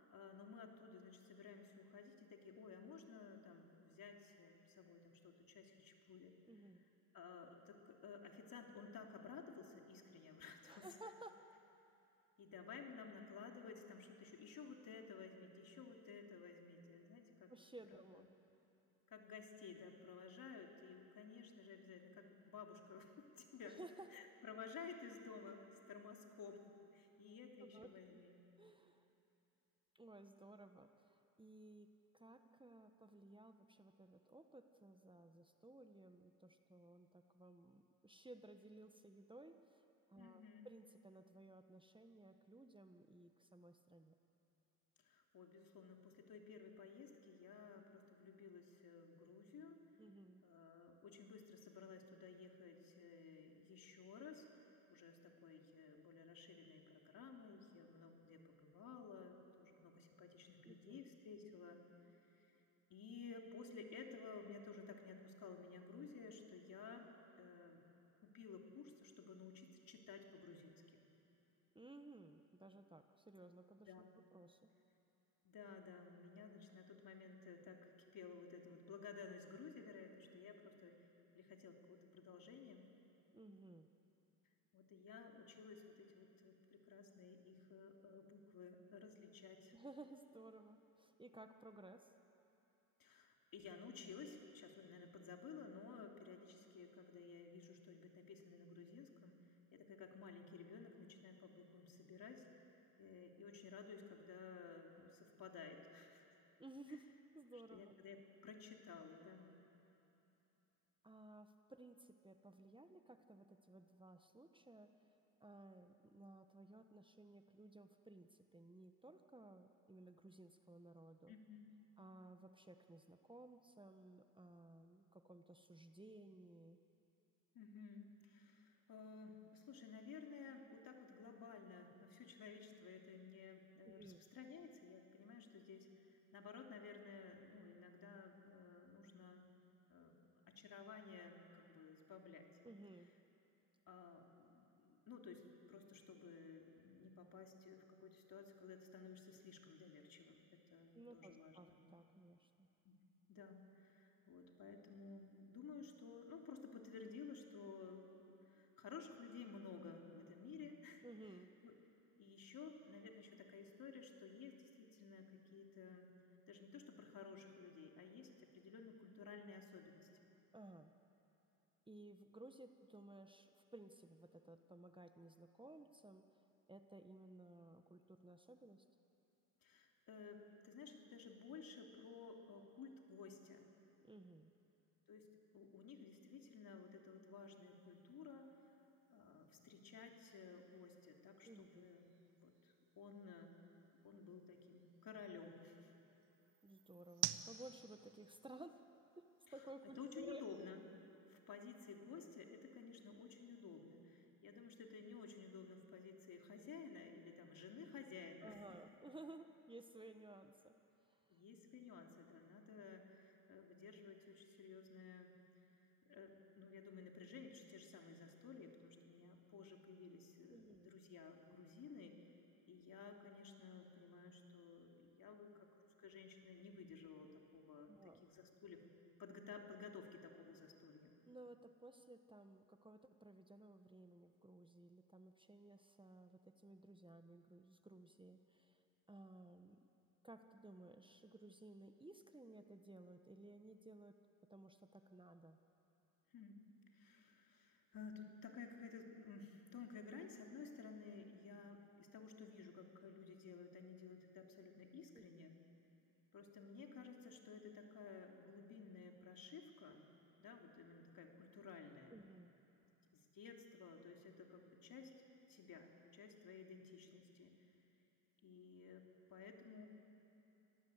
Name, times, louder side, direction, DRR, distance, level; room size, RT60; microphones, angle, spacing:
voice 1, 0.0-6.3 7.1-10.9 12.4-17.5 17.9-18.2 19.1-23.8 24.1-26.6 26.9-28.3 40.2-40.7 45.0-49.8 50.4-54.5 54.9-61.8 62.3-62.5 62.9-67.1 67.3-67.8 68.2-71.0 73.9-74.1 75.4-81.1 81.3-82.9 84.7-89.7 93.0-102.5 103.0-106.4 106.9-107.0 107.5-109.6 121.3-121.7 127.5-139.5 139.9-142.5 143.9-151.5 152.8-153.0 153.3-161.0 161.6-161.7 162.2-166.2 166.5-170.3 179.6-183.7 185.1-185.3 185.5-188.6 189.1-192.1 192.4-193.6 194.0-195.9 199.5-199.6 200.0-200.8 201.3-208.6 211.3-215.4 215.7-215.8 216.1-222.3 222.7-225.5 226.0-228.8 229.2-231.1 246.3-246.6 246.9-255.6 256.3-260.0 260.4-262.2 263.1-265.1 265.5-267.5 268.4-269.0 269.3-269.9, left 5 dB, 60° left, 2 dB, 3.1 m, -56 dB
voice 2, 6.4-6.8 10.6-11.4 17.5-18.3 23.6-24.1 27.6-28.2 28.6-29.1 29.9-44.1 50.0-50.4 60.6-61.0 71.7-74.0 74.3-74.7 83.3-83.9 89.7-92.1 106.6-107.1 107.3-108.0 111.0-115.1 115.4-121.3 122.0-126.8 133.8-134.2 142.6-143.1 150.9-152.7 161.0-161.5 170.5-170.9 171.9-176.3 176.7-178.8 184.0-184.5 191.4-191.9 196.6-198.8 199.2-200.4 208.4-210.8 211.0-211.4 220.5-220.9 227.9-228.3 231.3-238.8 239.1-239.8 240.2-244.2 244.5-245.6 255.1-255.4 262.1-262.5, right 2 dB, 10° right, 7 dB, 1.3 m, -59 dB
sound 1, 187.4-201.7, right 14 dB, 75° right, 0.9 m, -53 dB
25.5 x 18.0 x 8.1 m, 3.0 s
supercardioid pair, 75°, 40 cm